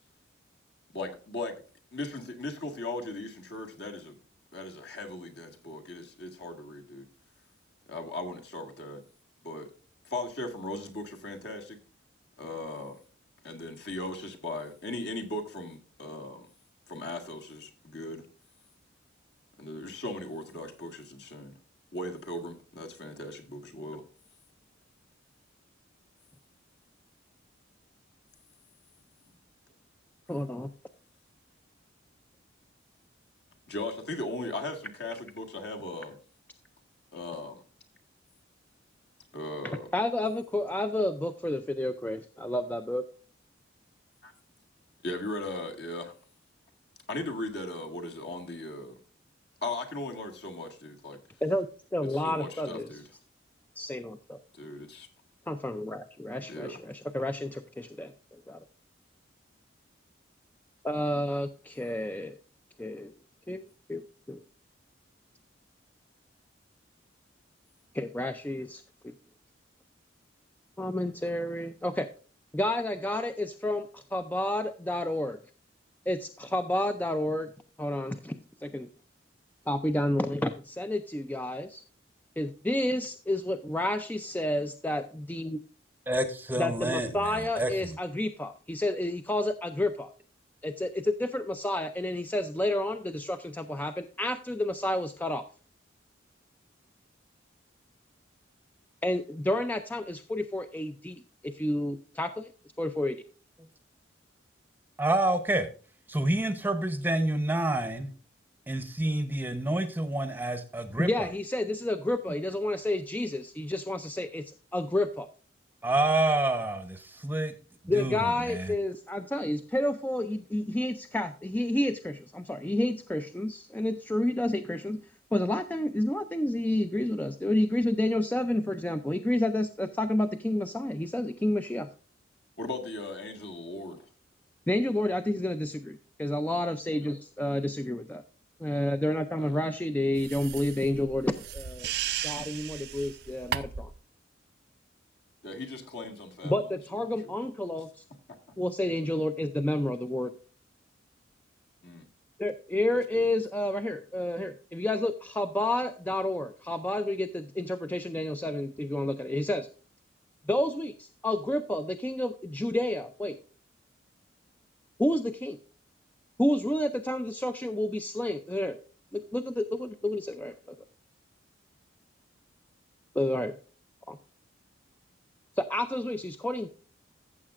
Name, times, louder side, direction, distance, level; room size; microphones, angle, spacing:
voice 1, 0.9-1.6 1.9-4.2 4.5-7.0 7.9-9.0 9.4-9.7 10.0-11.8 12.4-13.0 13.4-16.5 16.9-18.3 19.6-21.6 21.9-24.0 33.7-36.2 37.1-37.6 39.3-39.9 44.2-44.3 45.0-46.1 47.1-49.0 49.6-51.2 52.1-53.0 54.5-55.1 56.5-56.8 132.6-134.1 137.0-137.2 139.4-139.6 145.4-146.7 147.2-147.4 151.8-152.0 153.1-153.2, left 2 dB, 60° left, 1.8 m, -38 dB
voice 2, 30.3-30.7 39.9-43.0 51.4-51.7 51.9-52.9 53.8-54.4 55.5-58.1 58.5-58.6 60.8-62.3 62.8-63.1 63.5-64.0 64.3-64.4 67.9-68.8 70.8-72.1 72.5-75.4 76.1-77.5 77.8-78.9 79.7-81.8 82.4-85.6 86.6-90.1 90.6-95.4 99.0-102.5 102.8-103.2 111.0-115.3 117.9-125.0 125.3-131.9 134.7-138.2 138.6-141.9 142.2-143.9 146.4-148.0 148.6-150.3 152.4-159.7 160.5-163.4 165.0-165.6 166.4-168.8 169.1-170.8 173.2-173.5 174.1-174.2 175.6-176.7, left 1 dB, 10° left, 0.4 m, -30 dB
voice 3, 86.1-88.0 105.0-105.7 106.1-108.1 108.7-111.1 115.8-117.5 117.9-118.7, right 1 dB, 10° right, 0.8 m, -28 dB
sound 1, 140.2-144.0, right 9 dB, 55° right, 0.5 m, -36 dB
14.5 x 7.4 x 2.4 m
head